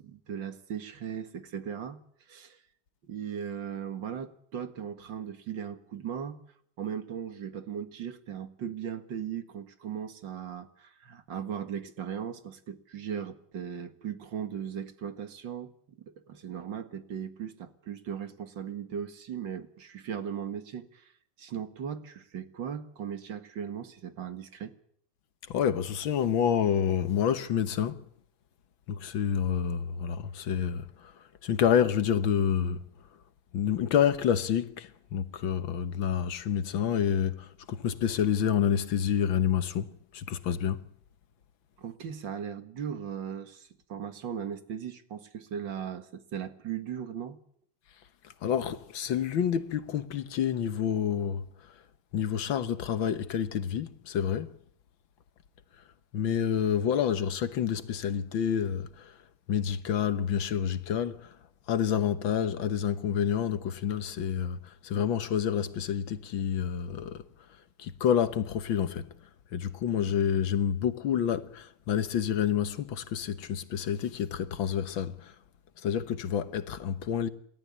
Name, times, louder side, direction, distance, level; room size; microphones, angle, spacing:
voice 1, 0.0-2.0 2.3-2.6 3.1-6.4 6.8-16.0 16.3-21.1 21.4-24.7 41.8-47.4, right 8 dB, 65° right, 2.3 m, -38 dB
voice 2, 25.5-28.0 28.9-30.9 31.4-32.8 33.5-39.9 40.1-40.8 48.4-51.4 52.1-54.5 56.1-59.1 59.5-61.3 61.7-64.6 64.8-67.2 67.8-69.1 69.5-75.3 75.8-77.3, left 8 dB, 70° left, 1.9 m, -28 dB
28.0 x 13.5 x 8.6 m
omnidirectional pair, 2.3 m